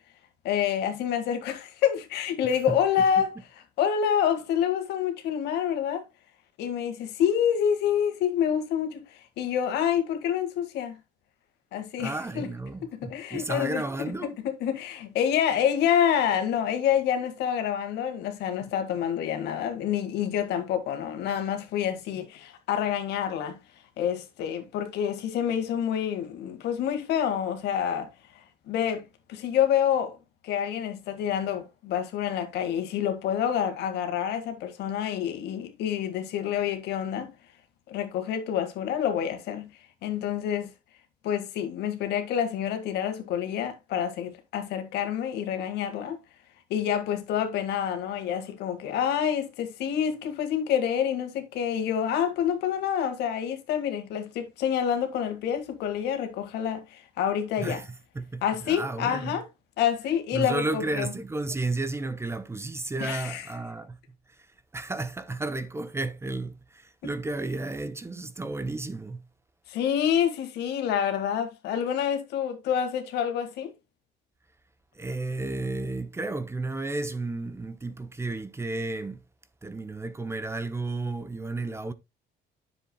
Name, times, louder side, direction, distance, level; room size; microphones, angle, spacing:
voice 1, 0.4-3.4 3.8-6.0 6.6-11.0 11.7-12.5 13.1-23.6 24.0-28.1 28.7-30.2 30.4-37.3 37.9-39.7 40.0-40.7 41.2-46.2 46.7-57.8 58.4-59.4 59.8-61.1 63.0-63.5 67.0-67.1 69.7-73.7, left 9 dB, 80° left, 1.8 m, -27 dB
voice 2, 12.0-14.4 57.6-59.4 60.3-64.0 64.3-69.3 74.9-79.2 79.6-81.9, right 2 dB, 15° right, 0.7 m, -33 dB
10.0 x 7.1 x 2.2 m
cardioid pair, 110°, 17 cm